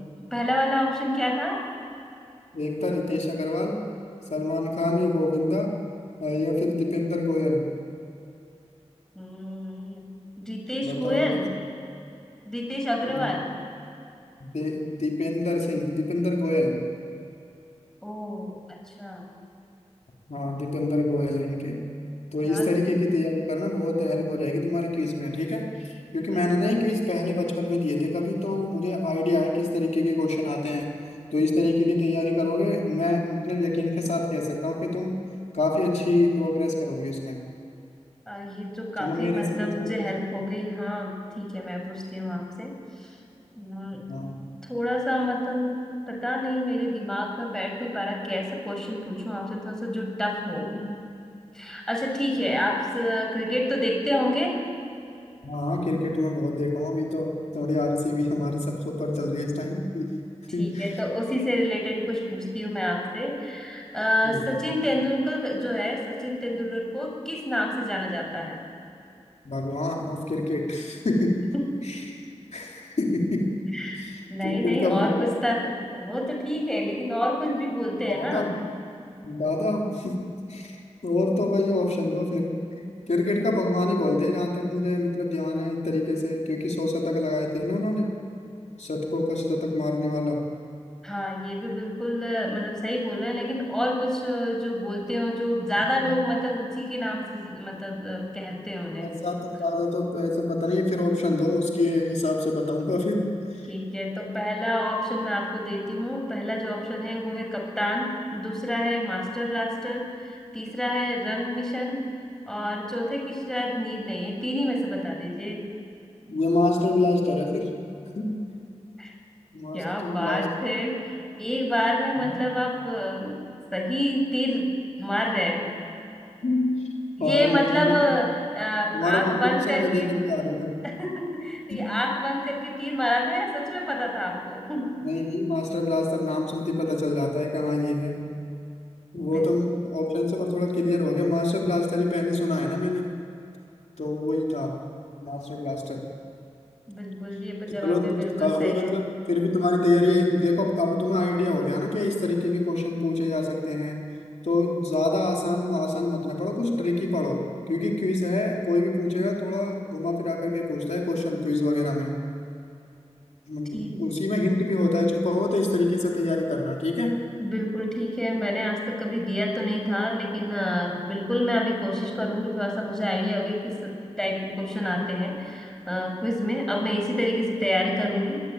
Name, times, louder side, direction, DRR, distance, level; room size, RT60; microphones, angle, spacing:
voice 1, 0.2-1.6 9.1-10.0 10.4-11.5 12.4-13.5 18.0-19.3 22.4-22.8 26.3-26.7 38.3-42.7 43.0-43.1 43.5-44.0 44.7-45.8 46.1-50.7 51.5-54.6 60.6-68.6 71.5-71.6 73.7-78.5 91.0-99.1 103.7-112.0 112.5-115.6 119.0-119.1 119.7-123.5 123.7-124.6 125.0-125.7 127.2-130.1 130.8-134.9 139.2-139.5 146.9-149.0 163.7-164.0 167.4-178.4, left 1 dB, 5° left, 0 dB, 6.3 m, -28 dB
voice 2, 2.5-3.9 4.3-5.8 6.2-7.8 10.8-11.6 13.0-13.3 14.4-16.8 20.3-21.9 22.3-31.0 31.3-35.2 35.5-37.4 39.0-40.1 44.1-44.5 50.6-50.9 55.4-60.1 60.5-61.0 64.2-64.7 69.5-71.5 71.8-72.2 72.5-73.6 74.0-75.3 78.1-78.6 79.2-88.1 88.8-90.6 96.0-96.2 99.0-103.7 116.3-117.8 118.1-118.4 119.5-120.5 122.3-122.4 126.4-126.9 127.2-128.0 128.9-130.8 131.7-132.0 135.0-138.4 139.1-143.1 144.0-144.8 145.2-146.0 147.8-154.0 154.4-162.2 163.5-167.2, left 2 dB, 75° left, -1 dB, 3.4 m, -26 dB
22.0 x 21.5 x 9.6 m, 2.6 s
wide cardioid pair, 55°, 12 cm